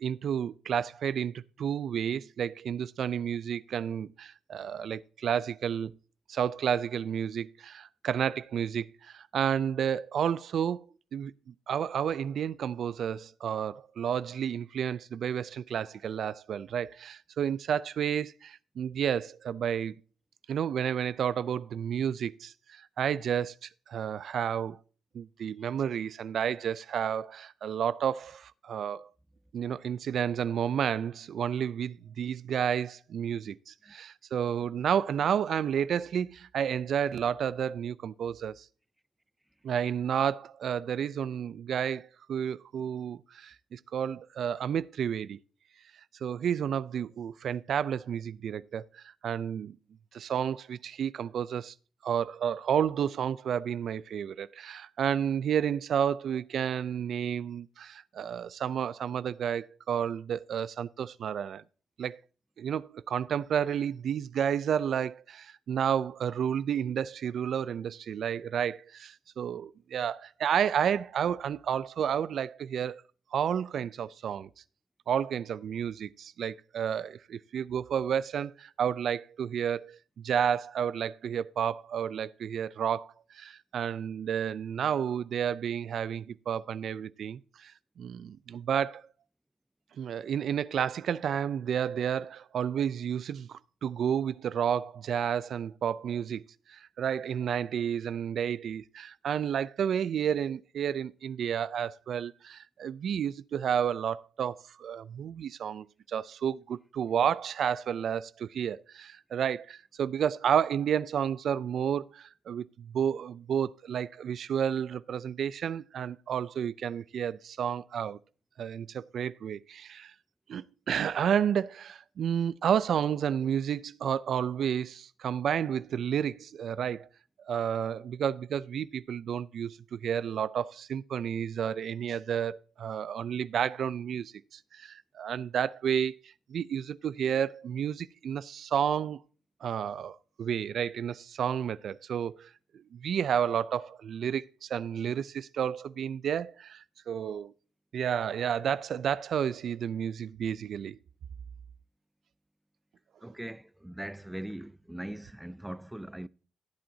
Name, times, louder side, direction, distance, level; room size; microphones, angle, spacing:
voice 1, 0.0-5.9 6.3-10.9 11.1-19.9 20.5-24.8 25.1-29.1 29.5-38.7 39.6-45.4 46.2-49.8 50.1-51.7 52.0-61.6 62.0-62.2 62.6-73.0 73.3-74.5 75.1-89.0 90.0-96.4 96.7-118.2 118.6-120.1 120.5-127.1 127.5-139.2 139.6-142.5 142.9-147.5 147.9-151.0, right 8 dB, 65° right, 0.4 m, -31 dB
voice 2, 153.2-156.3, right 1 dB, 5° right, 0.5 m, -40 dB
16.0 x 7.6 x 2.7 m
supercardioid pair, 55°, 0 cm